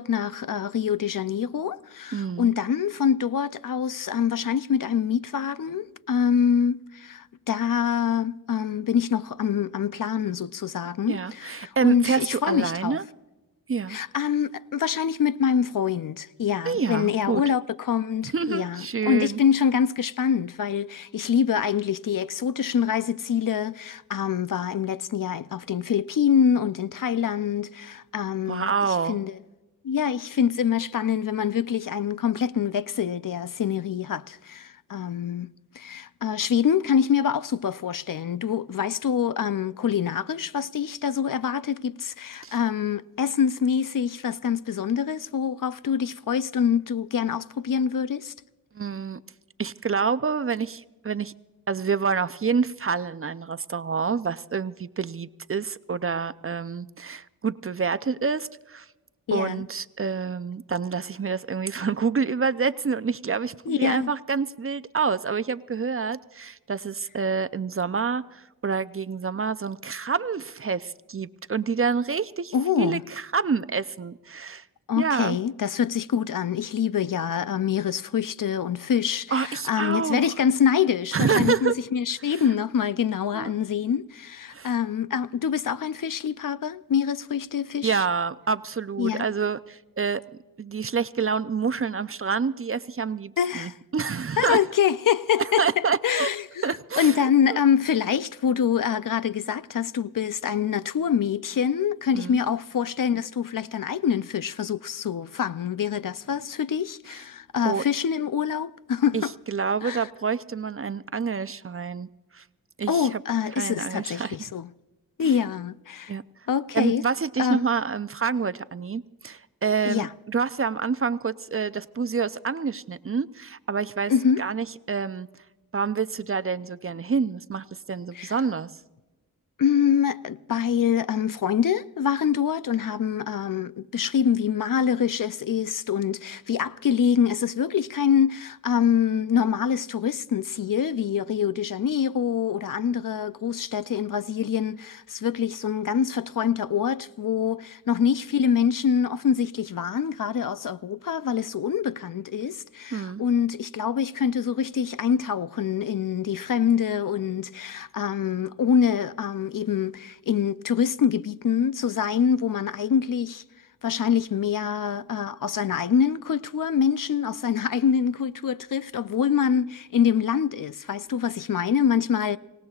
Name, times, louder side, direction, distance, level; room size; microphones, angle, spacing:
voice 1, 0.0-13.0 13.9-28.7 29.1-29.4 29.8-48.3 59.3-59.6 63.7-64.1 72.5-73.0 74.9-88.0 89.0-89.3 93.4-93.8 94.4-96.4 97.0-109.3 109.8-110.1 112.9-114.7 115.2-116.1 116.5-117.0 117.4-117.6 119.8-120.1 124.1-124.4 128.1-128.3 129.6-163.4 163.8-172.4, left 8 dB, 60° left, 0.5 m, -25 dB
voice 2, 2.1-2.5 11.1-13.0 13.7-14.0 16.6-17.4 18.2-19.4 28.5-29.2 42.4-42.6 48.7-49.2 49.6-51.3 51.7-58.9 59.3-74.6 75.0-75.4 79.3-80.3 81.1-81.8 82.3-82.4 83.3-83.5 84.5-84.7 87.8-90.2 90.6-94.6 95.4-96.3 96.6-97.3 102.1-102.4 107.6-107.8 109.1-112.1 112.3-112.4 112.8-113.2 113.6-114.4 115.2-115.4 116.1-116.2 116.7-124.1 124.4-125.3 125.7-128.7 152.9-153.2, right 5 dB, 40° right, 0.5 m, -27 dB
25.5 x 18.5 x 2.4 m
wide cardioid pair, 55°, 37 cm